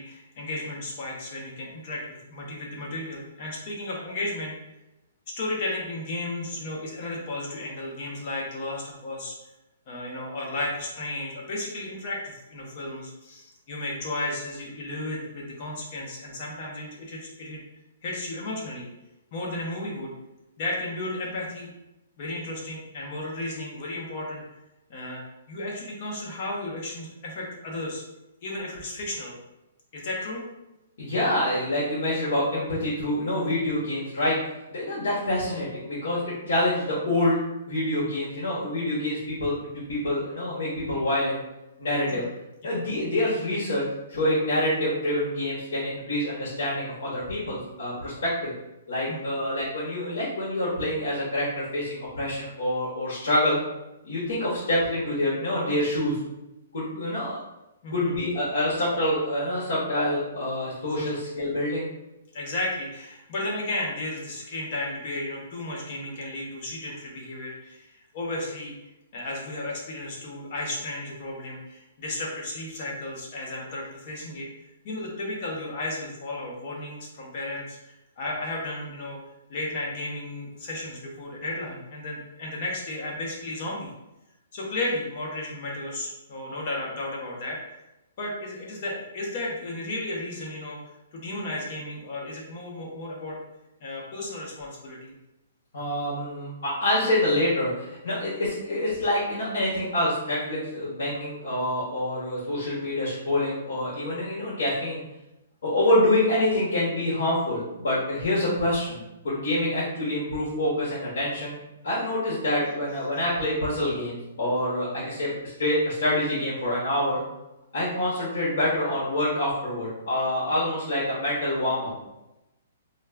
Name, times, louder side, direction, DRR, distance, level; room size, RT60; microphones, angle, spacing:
voice 1, 0.0-4.5 5.4-9.5 9.9-17.6 18.0-18.9 19.3-20.1 20.6-21.7 22.2-24.6 24.9-25.2 25.5-28.0 28.4-29.3 29.9-30.4 42.1-42.2 42.6-42.8 49.1-49.4 57.8-58.2 61.0-61.2 62.3-68.7 69.1-74.5 74.8-79.2 79.5-83.9 84.5-87.6 88.2-90.8 91.1-93.4 93.8-95.1, left 2 dB, 30° left, -2 dB, 0.6 m, -34 dB
voice 2, 31.0-34.4 34.7-37.4 37.7-41.4 41.8-42.2 42.6-43.8 44.1-48.5 48.9-53.6 54.0-56.2 56.7-57.4 57.9-61.9 95.7-105.0 105.6-111.6 111.8-117.2 117.7-121.9, left 1 dB, 65° left, -8 dB, 0.9 m, -26 dB
2.2 x 2.2 x 3.2 m, 0.95 s
hypercardioid pair, 180°, 0 cm